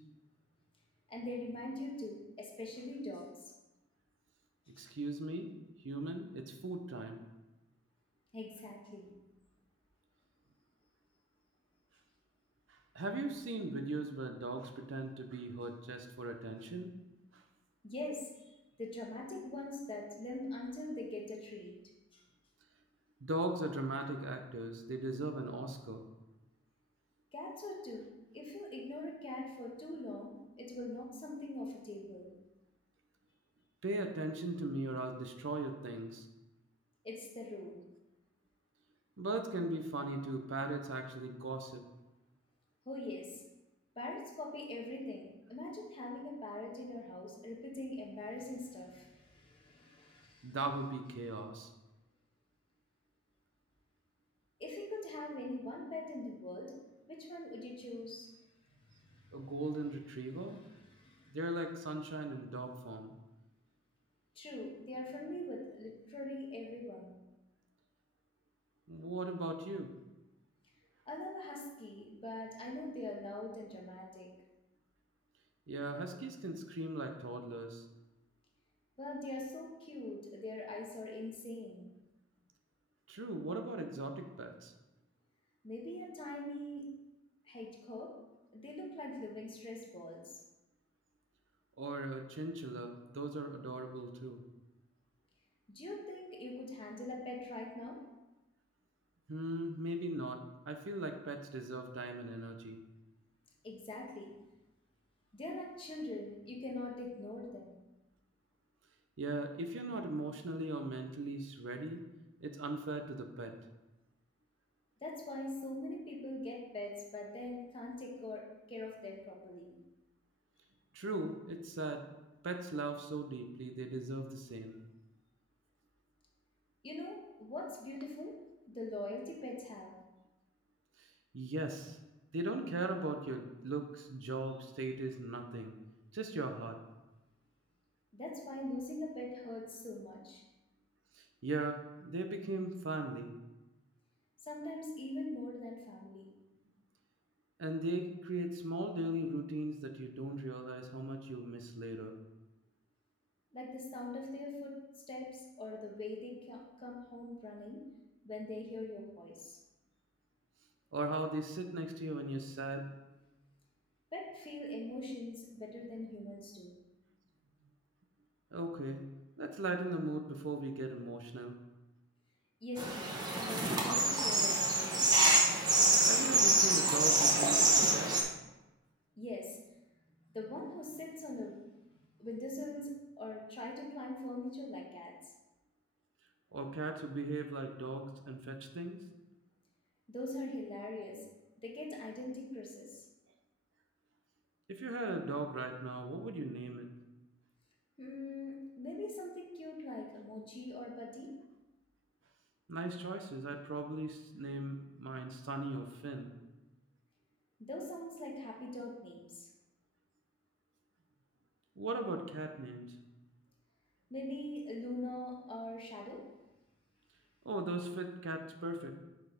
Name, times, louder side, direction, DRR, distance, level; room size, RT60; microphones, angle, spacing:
voice 1, 1.1-3.3 4.8-4.9 8.3-9.1 17.8-18.2 18.8-21.8 22.1-22.2 27.3-28.1 28.3-32.3 37.0-37.8 42.9-43.3 44.0-50.6 54.6-56.8 57.0-58.3 59.3-59.4 61.0-61.3 64.4-67.2 71.1-74.3 79.0-81.9 85.6-86.9 87.5-88.1 88.5-90.4 95.7-98.0 103.6-104.3 105.3-107.7 115.0-119.8 126.8-128.3 128.7-129.9 138.1-140.4 144.4-146.3 153.5-154.7 155.1-157.8 158.2-159.6 164.1-166.8 172.6-174.6 179.2-179.6 180.3-181.6 182.2-185.1 190.1-191.2 191.6-193.0 198.0-201.3 207.6-209.5 214.1-216.2, left 1 dB, 30° left, -1 dB, 1.3 m, -43 dB
voice 2, 4.8-5.5 5.8-7.2 12.7-16.9 17.3-17.4 23.2-26.0 33.8-36.3 39.2-41.8 50.4-51.7 59.3-60.6 61.3-63.1 68.9-69.9 75.7-77.8 83.1-84.7 91.8-94.4 99.3-102.8 109.2-112.0 112.4-113.5 120.9-122.1 122.4-124.8 131.0-131.1 131.3-132.0 132.3-135.7 136.1-136.8 141.2-143.3 147.6-152.2 160.9-162.9 168.5-169.0 169.4-171.6 176.1-178.2 186.5-189.0 194.7-196.9 202.7-206.3 211.8-213.0 217.4-219.0, right 2 dB, 70° right, 7 dB, 0.7 m, -39 dB
sound 1, 172.8-178.2, right 2 dB, 20° right, 0.9 m, -27 dB
6.2 x 4.7 x 5.1 m, 1.0 s
head